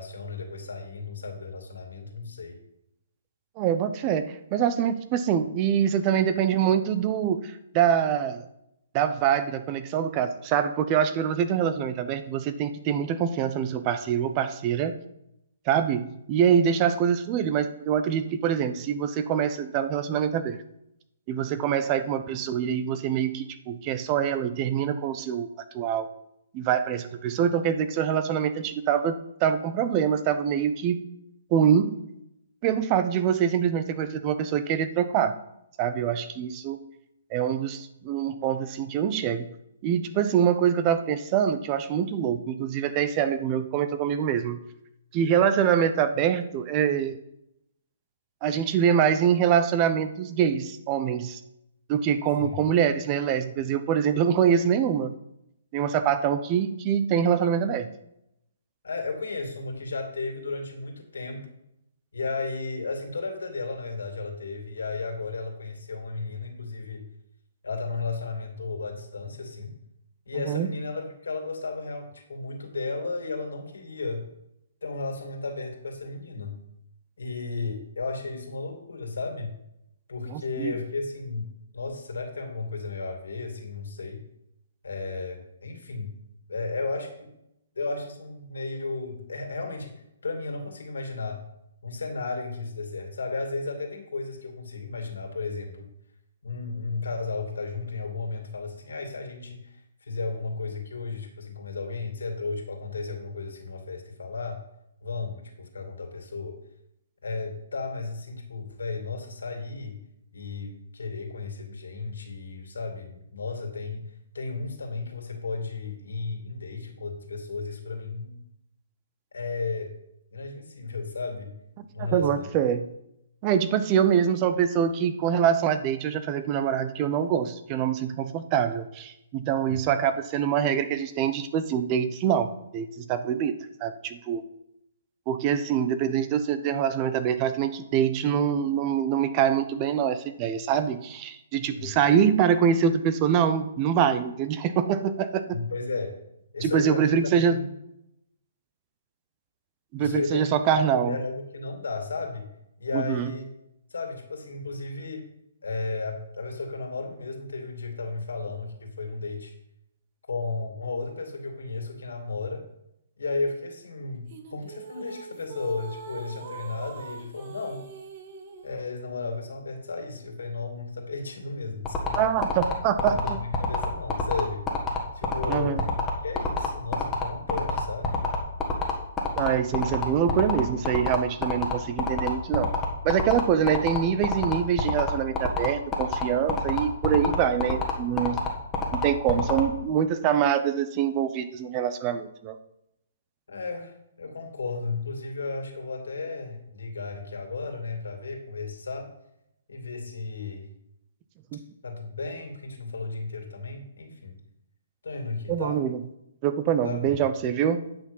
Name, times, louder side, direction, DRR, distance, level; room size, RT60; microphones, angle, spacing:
voice 1, 0.0-2.6 52.4-52.6 58.8-61.5 62.1-67.0 67.6-69.7 70.3-74.3 74.8-76.5 77.2-79.5 80.1-84.2 84.8-86.1 86.5-87.3 87.7-89.9 90.2-91.4 91.8-95.9 96.4-104.6 105.0-106.6 107.2-110.0 110.3-114.1 114.3-118.4 119.3-119.9 120.3-121.5 121.9-122.5 129.6-129.8 141.7-142.0 145.5-146.2 146.5-147.7 150.0-152.5 152.8-153.5 153.9-155.3 155.6-159.5 160.3-162.7 163.2-167.8 168.6-172.3 173.0-174.6 175.1-175.9 176.2-178.3 193.5-199.1 199.7-200.6 201.8-204.4 205.0-205.8 206.8-207.2, left 3 dB, 90° left, 2 dB, 2.6 m, -34 dB
voice 2, 3.6-8.4 8.9-15.0 15.7-20.6 21.3-25.5 25.7-26.1 26.5-31.0 31.5-32.0 32.6-35.3 35.8-36.8 37.3-39.5 39.8-44.6 45.1-47.2 48.4-51.4 51.9-55.1 55.7-57.9 70.5-70.7 80.3-80.7 122.0-122.9 123.4-134.4 135.3-145.6 146.6-147.6 149.9-151.1 152.9-153.3 172.2-173.4 175.5-175.8 179.4-182.7 183.0-188.4 188.9-192.6 201.5-201.6 205.5-206.0 206.4-207.8, right 8 dB, 30° right, 11 dB, 0.7 m, -24 dB
sound 1, 164.3-168.8, right 6 dB, 45° right, 1.4 m, -42 dB
sound 2, 171.9-189.6, left 3 dB, 15° left, 1.6 m, -27 dB
9.6 x 6.2 x 5.5 m, 0.81 s
hypercardioid pair, 150°, 0 cm